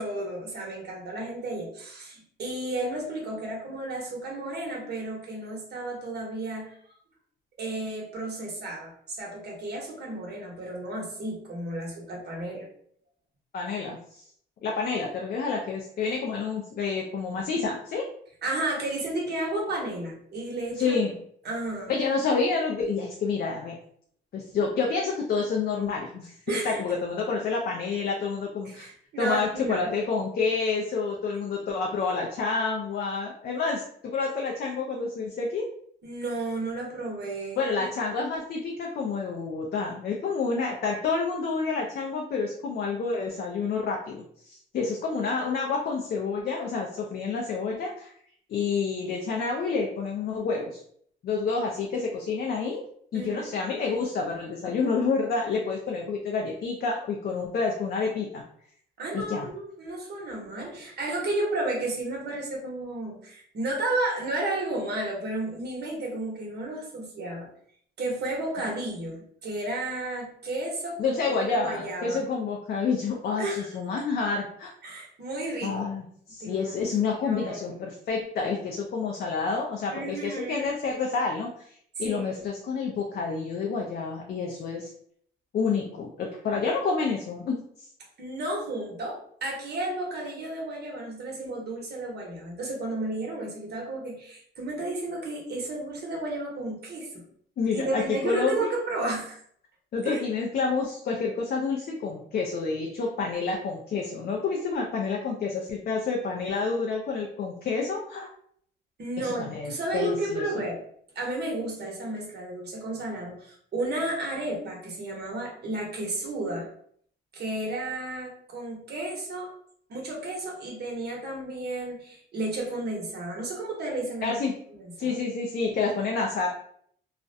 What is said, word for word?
todo, o sea, me encantó la gente allí. Y él me explicó que era como la azúcar morena, pero que no estaba todavía eh, procesada. O sea, porque aquí hay azúcar morena, pero no así como la azúcar panela. Panela. La panela, te refieres a la que, es- que viene como en un, eh, como maciza, ¿sí? Ajá, que dicen de que agua panela y le echan, Sí. Pues ajá. yo no sabía, lo que- y es que mira, a ver, pues yo, yo pienso que todo eso es normal. O sea, como que todo el mundo conoce la panela, todo el mundo com- No, toma aquí no. chocolate con queso, todo el mundo to- ha probado la changua. Es más, ¿tú probaste la changua cuando estuviste aquí? No, no la Bueno, probé. la changua es más típica como de Bogotá. Es como una, ta- todo el mundo odia la changua, pero es como algo de desayuno rápido. Y eso es como una, un agua con cebolla, o sea, sofríen la cebolla y le echan agua y le ponen unos huevos. Dos huevos así que se cocinen ahí. Y yo no sé, Ujú. a mí me gusta para el desayuno, la verdad. Le puedes poner un poquito de galletica y con un pedazo, con una arepita. Ah, Y ya. no, no suena mal. Algo que yo probé que sí me pareció como, no estaba, no era algo malo, pero mi mente como que no lo asociaba, que fue bocadillo, que era queso con Dulce de crema de guayaba, queso guayaba. con bocadillo. Ah, eso es un manjar. Muy rico. Ah, sí, es, es una combinación Definitivamente. perfecta. El queso como salado, o sea, porque el queso tiende Ujú. a ser de sal, ¿no? Y lo Sí. mezclas con el bocadillo de guayaba y eso es único. Eh, Para allá no comen eso. No junto. Aquí el bocadillo de guayaba, nosotros le decimos dulce de guayaba. Entonces, cuando me dijeron eso, yo estaba como que, tú me estás diciendo que eso es dulce de guayaba con queso. Y Mira, de aquí en verdad yo lo tengo Colombia, que probar. nosotros aquí mezclamos cualquier cosa dulce con queso. De hecho, panela con queso. ¿No comiste ma- panela con queso? Así el pedazo de panela dura con el con queso. Eso No, también ¿tú es sabes lo que delicioso. probé? A mí me gusta esa mezcla de dulce con salado. Una arepa que se llamaba la quesuda, que era con queso, mucho queso y tenía también leche condensada. No sé cómo te le dicen a la Ah, leche sí, sí, condensada. sí, sí, sí, que las ponen a asar.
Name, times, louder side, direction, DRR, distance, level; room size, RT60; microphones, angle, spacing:
voice 1, 0.0-6.7 7.6-12.7 18.4-21.0 21.4-21.9 26.5-26.8 28.7-29.9 36.0-37.9 45.2-45.3 53.1-53.6 59.0-67.5 68.0-72.2 73.4-73.7 74.8-75.9 76.4-76.7 77.2-77.6 79.9-80.7 82.1-82.4 88.2-97.2 97.7-99.4 100.0-100.2 109.0-110.8 111.1-116.7 117.3-119.5 119.9-124.4 124.8-125.2, right 2 dB, 55° right, -1 dB, 1.0 m, -32 dB
voice 2, 13.5-14.2 14.6-18.1 20.8-21.1 21.9-23.8 24.3-28.9 29.2-35.7 37.6-48.1 48.5-50.8 51.2-52.8 53.1-58.4 59.1-59.5 71.0-74.7 75.6-84.9 85.5-87.9 97.6-98.7 99.9-108.3 109.2-110.7 124.2-124.5 125.0-126.5, left 4 dB, 50° left, 0 dB, 0.4 m, -29 dB
2.4 x 2.1 x 2.6 m, 0.63 s
cardioid pair, 90°, 20 cm